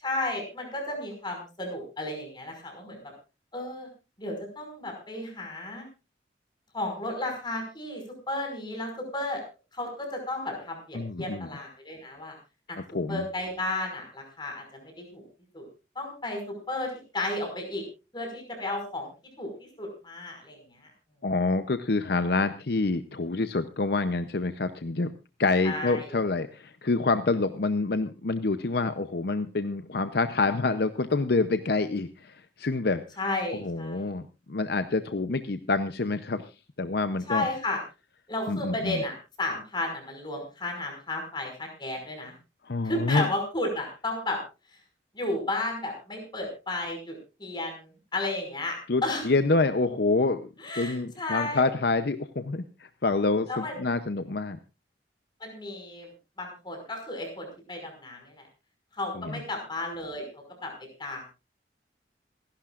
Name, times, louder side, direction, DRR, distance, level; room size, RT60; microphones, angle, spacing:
voice 1, 0.0-3.0 3.5-3.9 4.2-5.9 6.7-9.4 9.7-12.4 12.7-12.8 13.1-15.2 15.5-15.7 16.0-17.8 18.1-19.1 19.4-20.9 25.6-26.1 33.2-34.1 37.3-37.8 38.3-42.3 42.8-44.4 45.1-49.3 50.6-51.6 53.5-54.0 55.4-56.1 56.4-58.5 59.0-60.3 60.6-60.7 61.0-61.2, left 2 dB, 25° left, 3 dB, 5.4 m, -33 dB
voice 2, 10.9-11.5 12.9-13.2 21.2-25.1 25.4-33.0 33.5-34.2 34.5-36.4 36.8-37.5 38.5-39.0 42.7-43.3 48.9-50.5 50.8-54.6 59.2-59.4, left 3 dB, 60° left, 10 dB, 0.7 m, -27 dB
27.0 x 11.5 x 2.5 m, 0.30 s
head